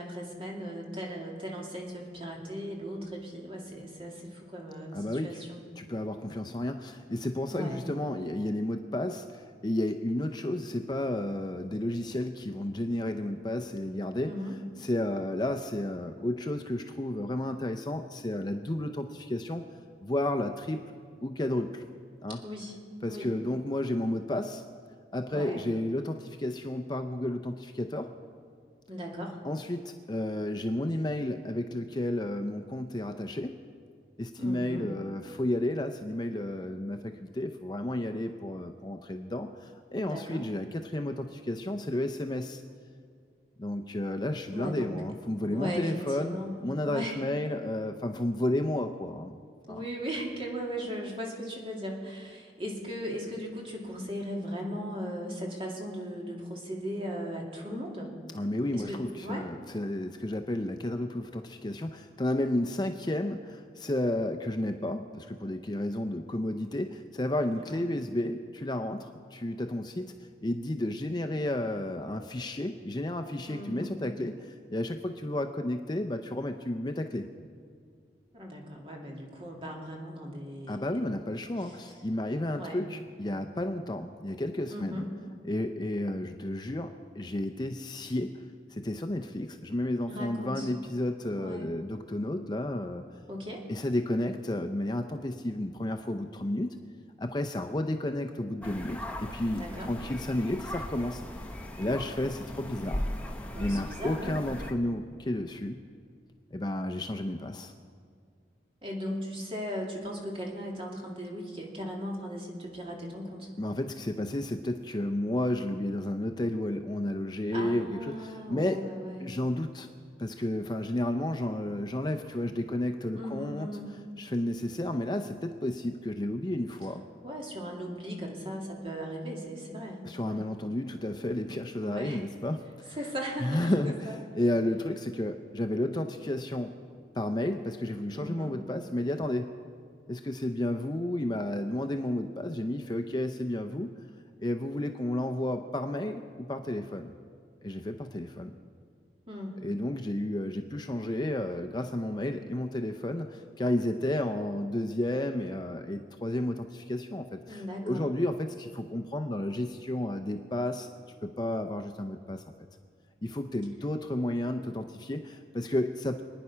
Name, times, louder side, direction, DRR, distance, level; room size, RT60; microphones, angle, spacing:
voice 1, 0.0-5.6 7.5-7.8 14.2-14.5 22.4-22.7 23.1-23.3 25.3-25.6 28.9-29.4 34.4-34.9 39.9-40.4 44.5-44.9 45.5-46.6 46.9-47.2 49.7-58.1 58.7-59.5 67.5-67.8 73.5-73.9 78.3-80.9 81.6-81.7 82.6-82.8 84.7-85.1 90.1-90.7 91.4-91.7 93.3-93.6 99.5-99.9 103.5-104.4 108.8-113.5 117.5-119.3 123.1-123.9 127.2-130.4 131.8-132.2 132.9-134.2 138.1-138.5 149.3-149.6 157.5-158.1, equal, 30° right, -1 dB, 2.7 m, -37 dB
voice 2, 4.9-5.5 5.8-14.3 14.8-19.6 20.0-20.8 21.2-21.8 22.2-22.4 23.0-24.6 25.1-28.1 29.4-33.6 34.2-42.6 43.6-49.4 49.7-49.8 58.3-70.1 70.4-77.2 80.7-85.0 85.4-88.4 88.7-93.0 93.7-96.8 97.2-101.5 101.8-103.1 103.6-105.8 106.5-107.7 113.6-118.8 119.2-119.9 120.2-123.7 124.2-127.0 130.0-133.1 133.4-136.8 137.1-139.5 140.1-143.9 144.4-147.1 147.6-148.5 149.6-160.9 161.2-162.4 163.2-166.2, left 1 dB, 25° left, 7 dB, 0.6 m, -32 dB
sound 1, 98.6-104.7, left 1 dB, 10° left, 1.0 m, -38 dB
26.0 x 9.7 x 5.7 m, 2.1 s
head